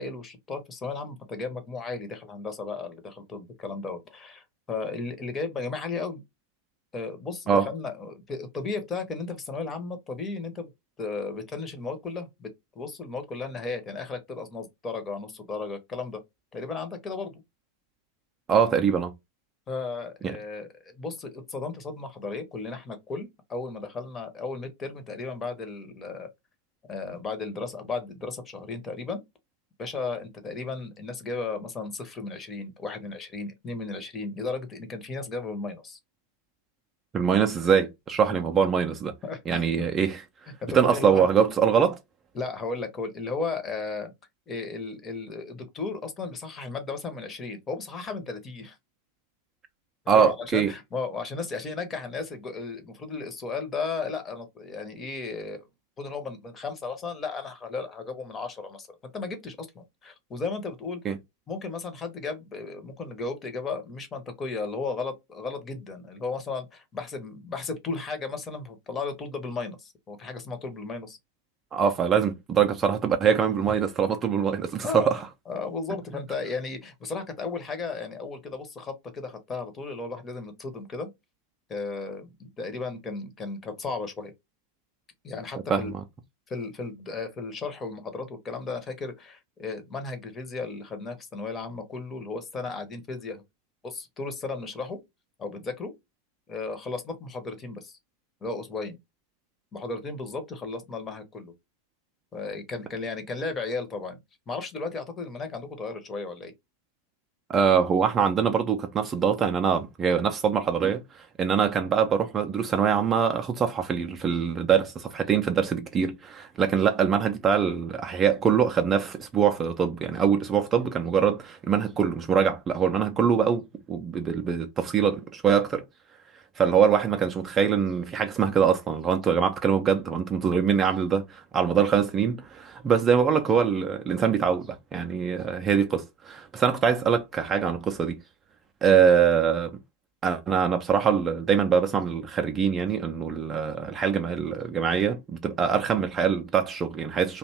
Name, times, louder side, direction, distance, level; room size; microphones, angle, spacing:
voice 1, 0.0-6.2 6.9-10.7 11.0-12.5 12.8-16.2 16.5-17.4 19.7-26.3 26.9-29.2 29.8-36.0 38.3-38.4 39.2-39.8 40.6-41.3 42.3-44.1 44.5-48.8 50.1-55.7 56.0-61.0 61.5-71.2 74.8-75.1 75.5-81.1 81.7-84.3 85.2-85.9 86.5-93.4 93.8-95.0 95.4-95.9 96.5-98.0 98.4-99.0 99.7-101.5 102.3-104.2 104.5-106.5, left 4 dB, 20° left, 0.8 m, -35 dB
voice 2, 18.5-19.1 20.2-20.4 37.1-39.1 39.5-40.2 40.7-42.0 50.1-50.7 61.0-61.2 71.7-75.2 85.7-86.0 107.5-125.8 126.6-138.2 138.8-139.8 140.2-147.4, right 7 dB, 25° right, 0.4 m, -23 dB
2.6 x 2.2 x 3.0 m
figure-of-eight pair, 90°, 0 cm